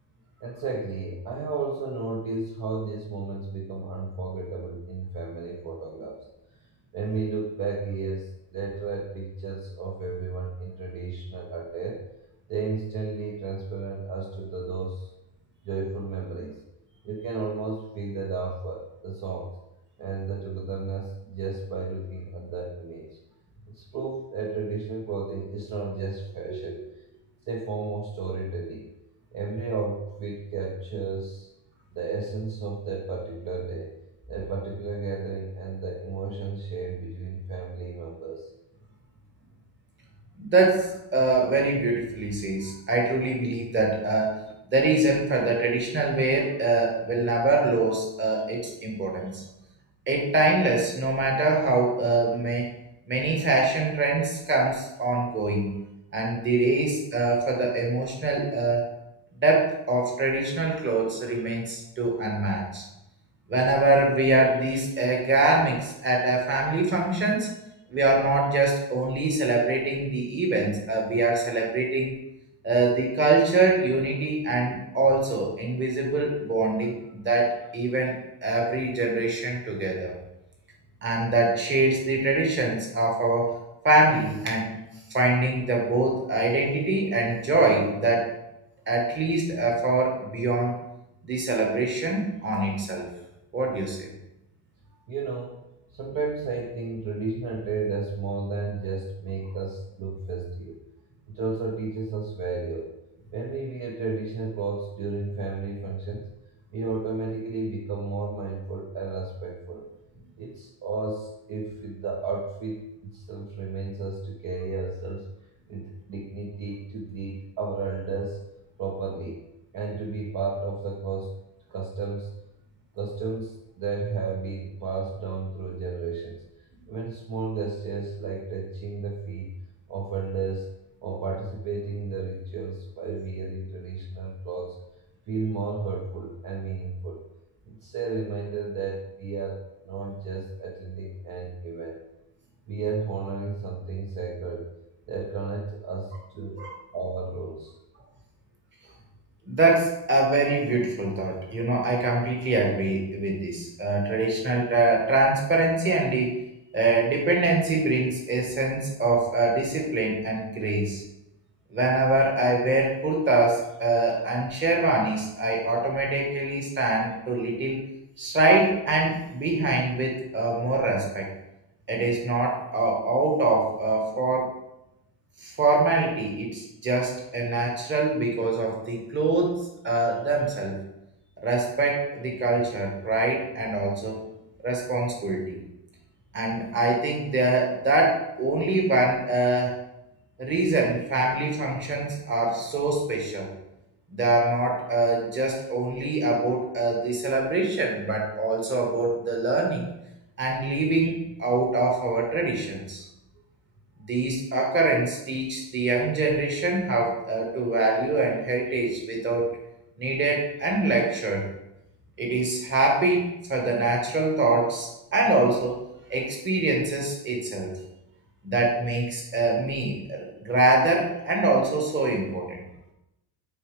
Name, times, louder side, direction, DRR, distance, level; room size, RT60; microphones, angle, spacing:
voice 1, 0.4-6.2 6.9-12.0 12.5-15.1 15.6-16.6 17.0-19.5 20.0-23.2 23.7-26.8 27.5-28.9 29.3-31.5 31.9-33.9 34.3-38.5 56.8-56.9 95.1-95.6 95.9-100.8 101.3-102.9 103.3-106.3 106.7-109.8 110.4-115.2 115.7-118.4 118.8-119.4 119.7-121.3 121.7-122.3 122.9-126.4 126.9-129.5 129.9-130.7 131.0-134.7 135.3-137.2 137.7-139.6 139.8-142.0 142.7-144.6 145.1-146.6 146.9-147.7, right 4 dB, 45° right, -1 dB, 0.7 m, -33 dB
voice 2, 40.4-44.3 44.7-49.4 50.1-52.7 53.1-55.7 56.1-59.0 59.4-62.8 63.5-67.5 67.9-72.1 72.6-78.1 78.4-80.1 81.0-83.5 83.8-84.8 85.1-88.3 88.9-90.7 91.2-93.1 93.5-94.1 146.6-146.8 149.5-156.3 156.7-161.0 161.7-167.8 168.2-171.3 171.9-174.5 175.4-179.6 179.8-180.7 181.4-184.2 184.6-185.6 186.3-189.7 190.4-193.5 194.1-199.9 200.4-203.0 204.1-209.5 210.0-211.5 212.2-215.8 216.1-217.7 218.4-222.6, right 2 dB, 25° right, 0 dB, 1.2 m, -24 dB
6.7 x 4.5 x 3.2 m, 0.87 s
cardioid pair, 170°, 46 cm